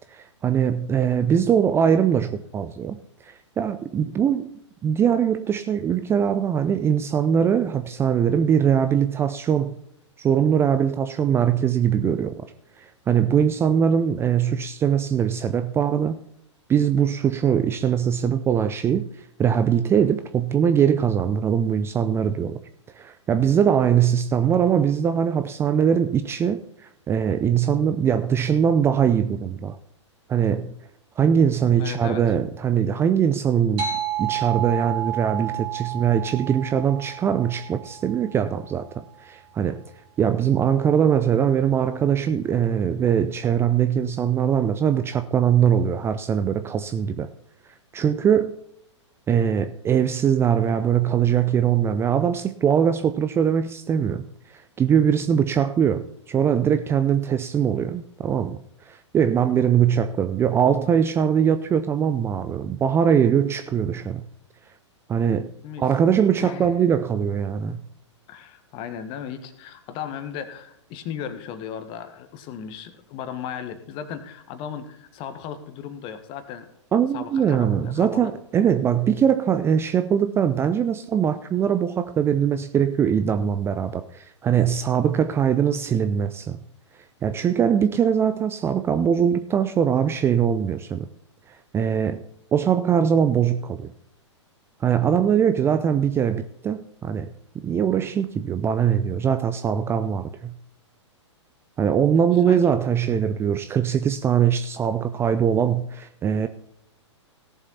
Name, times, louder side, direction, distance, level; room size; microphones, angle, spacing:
voice 1, 0.1-3.0 3.2-9.7 10.2-12.5 12.8-16.2 16.7-22.6 22.9-29.8 30.3-30.7 31.2-33.9 34.2-39.8 40.2-47.3 47.9-48.5 49.3-64.2 65.1-65.5 65.8-67.8 76.9-86.6 87.2-91.1 91.5-92.2 92.5-93.9 94.8-100.5 101.8-106.5, right 8 dB, 15° right, 0.5 m, -22 dB
voice 2, 31.8-32.2 65.6-65.8 66.4-66.7 68.3-76.7 77.1-78.3 102.4-102.6, left 8 dB, 35° left, 1.5 m, -36 dB
sound 1, 33.8-38.7, right 11 dB, 30° right, 3.8 m, -31 dB
17.0 x 7.2 x 4.2 m
figure-of-eight pair, 110°, 16 cm